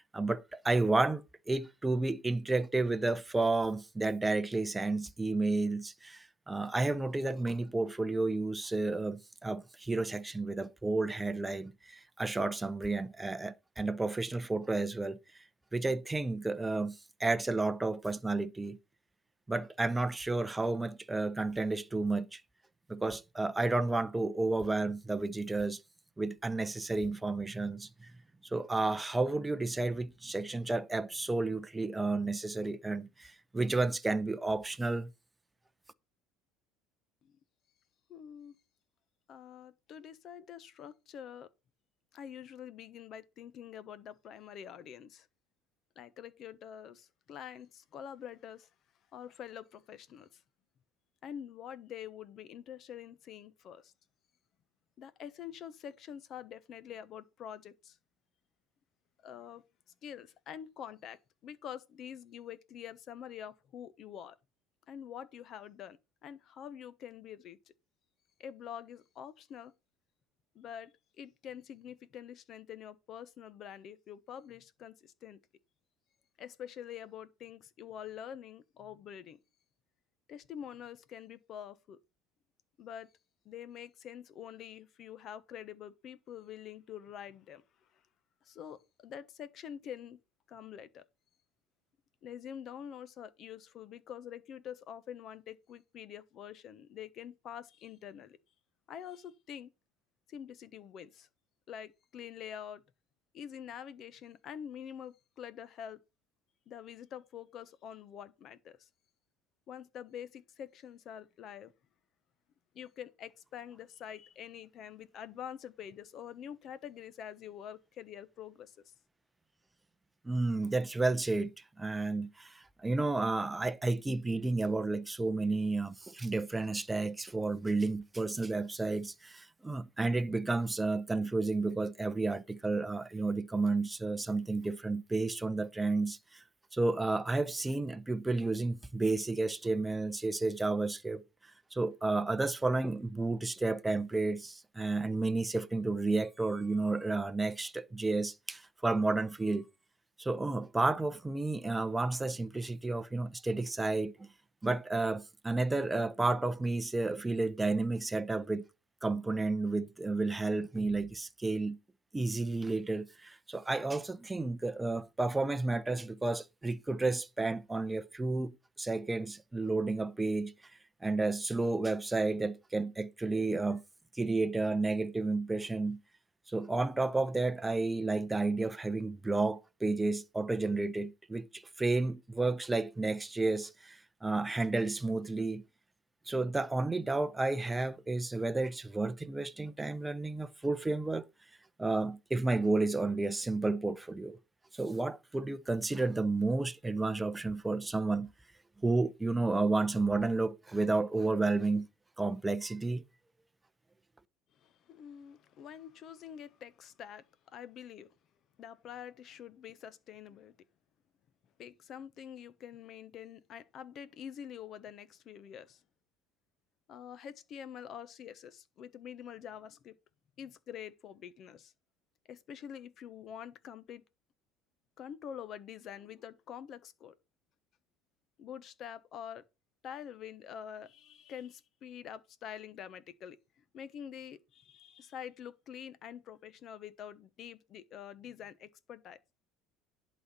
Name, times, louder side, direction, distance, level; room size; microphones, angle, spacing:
voice 1, 0.0-15.2 15.7-18.8 19.5-22.4 22.9-25.8 26.2-28.1 28.5-35.1 120.2-136.4 136.7-141.2 141.7-149.6 150.2-154.3 154.6-158.6 159.0-161.8 162.1-170.5 171.0-173.8 174.1-176.0 176.5-185.6 186.3-191.2 191.8-194.4 194.7-198.3 198.8-201.9 202.2-203.0, right 3 dB, 10° right, 0.7 m, -31 dB
voice 2, 38.1-38.6 39.3-41.5 42.1-45.3 46.0-48.7 49.1-50.4 51.2-53.9 55.0-58.0 59.2-59.6 60.0-64.4 64.9-67.6 68.4-69.7 70.5-75.4 76.4-79.4 80.3-82.0 82.8-83.1 83.4-87.6 88.4-90.2 90.5-91.1 92.2-98.4 98.9-99.7 100.3-101.3 101.7-102.8 103.3-106.0 106.7-108.9 109.7-111.7 112.7-118.9 204.6-208.1 208.6-210.5 211.6-215.8 216.9-219.9 220.4-221.7 222.3-224.0 225.0-227.1 228.4-229.4 229.8-233.4 233.7-239.2, left 9 dB, 50° left, 1.1 m, -46 dB
11.0 x 4.3 x 5.6 m
cardioid pair, 120°, 0 cm